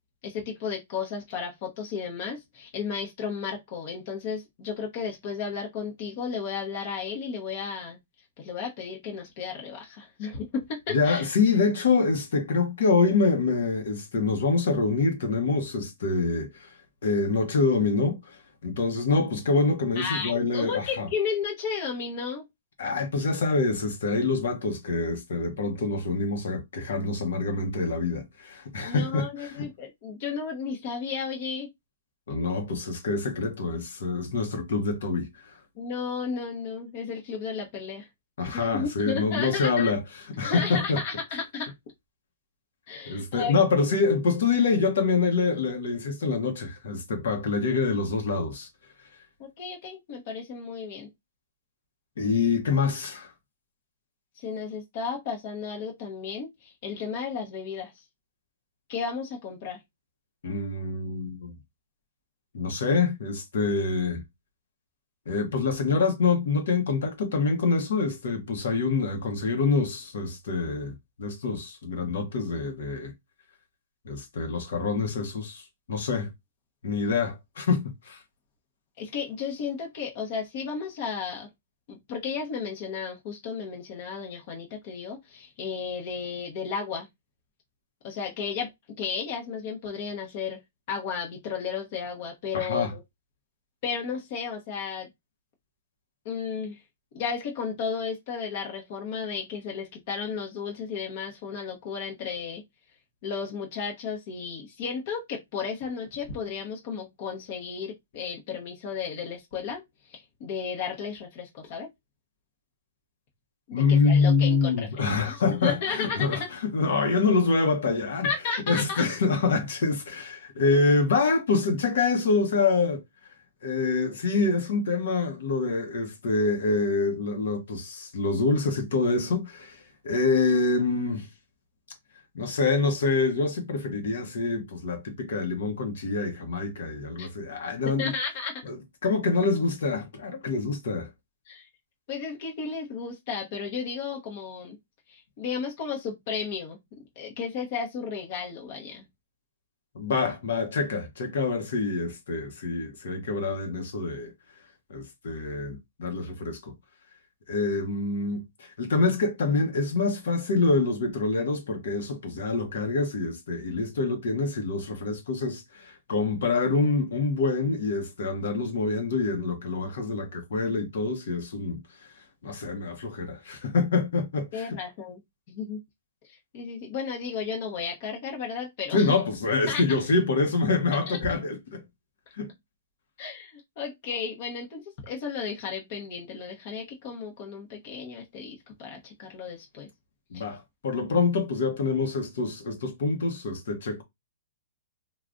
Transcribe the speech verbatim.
ese tipo de cosas para fotos y demás, el maestro Marco. Entonces, yo creo que después de hablar contigo, le voy a hablar a él y le voy a, pues le voy a pedir que nos pida rebaja. Ya, sí, de hecho, este, creo que hoy me, me, este, nos vamos a reunir, tenemos este, eh, noche de dominó, entonces, no, pues qué bueno que me dices Ay, baile, ¿cómo que ajá. tienen noche de dominó? Ay, pues ya sabes, este, ahí los vatos que este, de pronto nos reunimos a quejarnos amargamente de la vida. No, no, no, yo no ni sabía, oye. No, pues es que es secreto, es, es nuestro club de Toby. No, no, no, es el club de la pelea. Ajá, sí, no, no se habla. Este, no, pero sí, pues tú dile y yo también ahí le, le, le insisto en la noche, este, para que le llegue de los dos lados. Ok, ok, me parece muy bien. ¿Y qué más? Se nos estaba pasando algo también, el tema de las bebidas. ¿Qué vamos a comprar? Mm, no sé, este, eh, pues las señoras no, no tienen contacto también con eso, este, pues hay un, eh, conseguir unos, este, de estos grandotes de, de, este, los jarrones esos, no sé, ni idea. Es que yo siento que, o sea, sí vamos a, porque ellas me mencionaban, justo me mencionaba doña Juanita, te digo, eh, de, del agua. O sea, que ella, que ellas más bien podrían hacer agua, vitroleros de agua, Ajá. pero, pero no sé, o sea, mm, ya es que con todo esto de la reforma de que se les quitaron los dulces y demás, fue una locura entre los muchachos y siento que por esa noche podríamos como conseguir el permiso de, de la escuela de darles refresco, ¿sabes? De que se aloquen con Mm. refrescos. No, yo no los voy a batallar. Este, no manches. Eh, va, pues checa eso, o sea, eh, sí, es un tema lo de este, eh, lo- lo- pues, los dulces y todo eso. Eh, no sé, no sé, yo sí preferiría así, pues la típica de limón con chía y jamaica y algo así. Ay, no, no, ¿cómo que no les gusta? Claro que les gusta. Pues es que sí les gusta, pero yo digo como, digamos como su premio, eh, que ese sea su regalo, vaya. Va, va, checa, checa a ver si, este, si, si hay quebrada en eso de, este, darles refresco. Em, el tema es que también es más fácil lo de los vitroleros porque eso pues ya lo cargas y, este, y listo, ahí lo tienes y los refrescos es comprar un, un buen y este, andarlos moviendo y en lo que lo bajas de la cajuela y todo, si es un, no sé, me da flojera. Tienes razón. Sí, sí, sí. Bueno, digo, yo no voy a cargar, ¿verdad? Pero, Sí, no, pues es que yo sí, por eso me, me va a tocar el... ok, bueno, entonces eso lo dejaré pendiente, lo dejaré aquí como con un pequeño asterisco para checarlo después. Va, por lo pronto pues ya tenemos estos, estos puntos, este checo.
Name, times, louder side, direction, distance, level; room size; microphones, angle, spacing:
voice 1, 0.2-8.0 8.4-11.3 20.0-22.5 28.8-31.7 35.7-38.1 38.4-39.9 40.4-41.7 42.9-43.5 49.4-51.1 54.4-57.9 58.9-59.8 79.0-81.5 81.9-87.1 88.0-88.7 89.0-90.6 90.9-93.0 93.8-95.1 96.2-96.8 97.1-102.6 103.2-109.8 110.1-111.9 113.7-114.9 115.3-116.5 118.2-119.1 137.2-137.3 137.8-138.6 141.5-141.7 142.1-144.8 145.1-146.8 147.2-149.1 174.5-175.2 175.5-175.8 176.3-179.2 179.7-179.8 181.1-181.4 183.2-189.9 190.3-190.4, left 6 dB, 45° left, 0.9 m, -33 dB
voice 2, 10.9-16.7 17.0-21.1 22.8-29.7 32.3-35.3 38.4-40.0 40.4-41.0 43.1-48.7 52.2-53.3 60.4-61.5 62.5-64.2 65.3-73.1 74.1-76.3 76.8-78.2 92.5-92.9 113.7-116.4 116.7-118.3 118.7-123.0 123.6-131.3 132.3-138.1 138.6-138.8 139.0-141.1 149.9-154.3 154.9-156.7 157.5-171.8 172.4-174.5 178.9-181.8 182.4-182.5 190.3-194.0, left 4 dB, 70° left, 1.0 m, -26 dB
3.4 x 2.4 x 2.5 m
hypercardioid pair, 150°, 0 cm